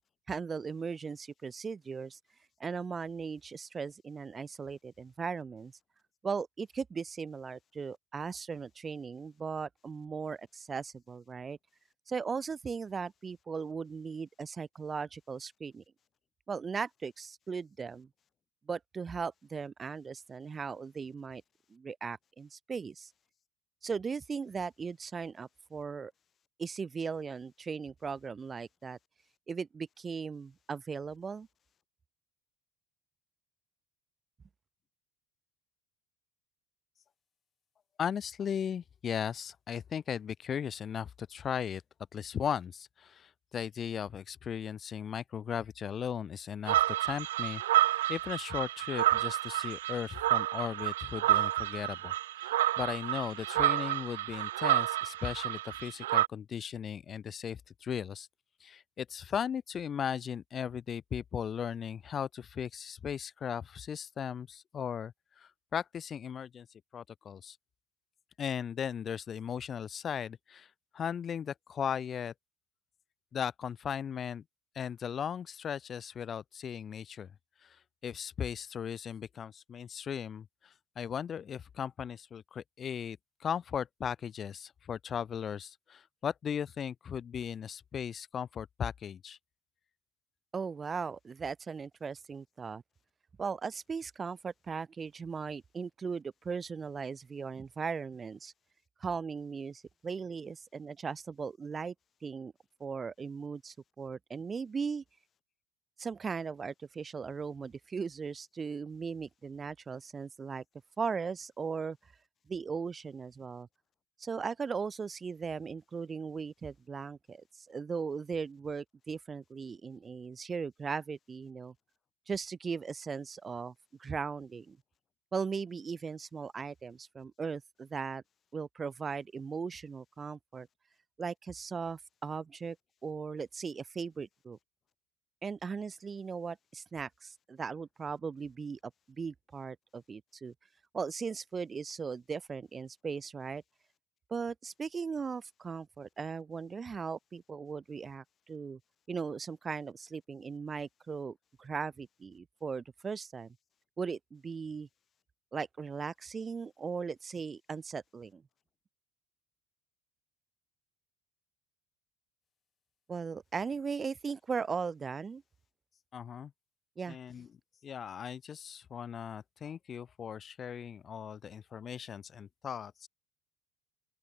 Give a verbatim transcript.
handle emergency procedures, and uh, manage stress in an isolated environment. Well, it could be similar to astronaut training, but more accessible, right? So I also think that people would need a psychological screening. Well, not to exclude them, but to help them understand how they might react in space. So, do you think that you'd sign up for a civilian training program like that if it became available? Honestly, yes, I think I'd be curious enough to try it at least once. The idea of experiencing microgravity alone is enough to tempt me. Even a short trip just to see Earth from orbit would be unforgettable. But I know the training would be intense, especially the physical conditioning and the safety drills. It's funny to imagine everyday people learning how to fix spacecraft systems or practicing emergency protocols. And then there's the emotional side, handling the quiet, the confinement, and the long stretches without seeing nature. If space tourism becomes mainstream, I wonder if companies will create comfort packages for travelers. What do you think would be in a space comfort package? Oh, wow, that's an interesting thought. Well, a space comfort package might include a personalized V R environments, calming music playlists, and adjustable lighting for a mood support, and maybe some kind of artificial aroma diffusers to mimic the natural scents like the forest or the ocean as well. So I could also see them including weighted blankets, though they'd work differently in a zero gravity, you know, just to give a sense of grounding. Well, maybe even small items from Earth that will provide emotional comfort, like a soft object or, let's say, a favorite book. And honestly, you know what? Snacks, that would probably be a big part of it too. Well, since food is so different in space, right? But speaking of comfort, I wonder how people would react to, you know, some kind of sleeping in microgravity for the first time. Would it be like relaxing or, let's say, unsettling? Well, anyway, I think we're all done. Uh huh. Yeah. And yeah, I just wanna thank you for sharing all the informations and thoughts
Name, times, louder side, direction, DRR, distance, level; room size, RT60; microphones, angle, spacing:
voice 1, 0.3-2.2 2.6-5.7 6.2-11.6 12.1-15.8 16.5-18.1 18.7-21.4 21.7-23.1 23.8-26.1 26.6-29.0 29.5-31.5 90.5-92.8 93.4-98.5 99.0-101.9 102.2-102.5 102.8-105.0 106.0-110.6 111.0-112.0 112.5-113.7 114.2-121.7 122.3-123.7 124.0-124.8 125.3-128.2 128.5-130.7 131.2-132.8 133.0-134.6 135.4-138.8 139.1-140.5 140.9-143.6 144.3-148.8 149.1-153.5 154.0-154.9 155.5-158.4 163.1-165.4 167.0-167.2, right 5 dB, 30° right, 1.1 m, -38 dB
voice 2, 38.0-41.8 42.1-47.6 48.1-58.3 58.6-66.7 66.9-67.6 68.4-70.7 70.9-72.3 73.3-74.4 74.7-77.3 77.6-89.4 166.1-166.5 167.1-167.5 167.8-173.1, left 8 dB, 40° left, 0.7 m, -37 dB
sound 1, 46.7-56.3, right 14 dB, 85° right, 0.5 m, -29 dB
open air
hypercardioid pair, 70°, 0 cm